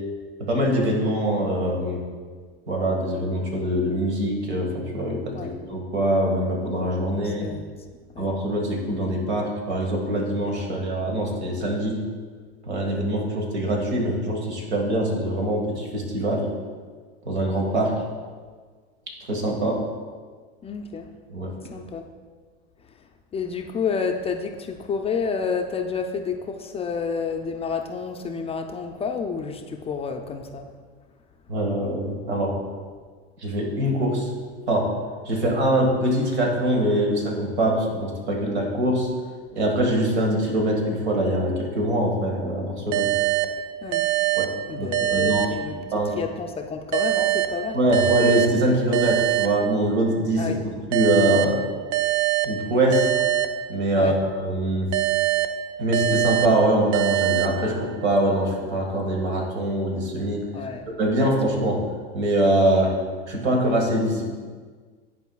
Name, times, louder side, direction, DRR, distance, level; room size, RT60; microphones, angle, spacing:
voice 1, 0.4-2.0 2.7-7.5 8.2-12.0 12.7-16.5 17.2-17.9 19.3-19.8 21.3-21.5 31.5-32.5 33.4-34.3 34.7-34.9 35.2-39.1 39.5-43.1 44.3-44.5 44.8-45.5 45.9-46.2 47.7-50.5 50.9-51.6 52.4-53.1 53.7-54.9 55.8-60.4 61.0-61.8 62.1-62.9 63.3-64.3, right 1 dB, 85° right, 0 dB, 1.6 m, -23 dB
voice 2, 7.1-7.7 8.1-8.3 17.8-18.0 20.6-21.1 21.6-22.1 23.3-30.7 43.8-44.1 44.7-45.8 46.2-47.8 50.4-50.6 53.9-54.2 60.5-60.9, left 5 dB, 20° left, 4 dB, 0.4 m, -30 dB
sound 1, 42.9-46.3 46.9-50.2 50.9-54.3 54.9-58.2, right 13 dB, 55° right, 0.5 m, -25 dB
10.5 x 4.8 x 2.3 m, 1.6 s
hypercardioid pair, 95°, 32 cm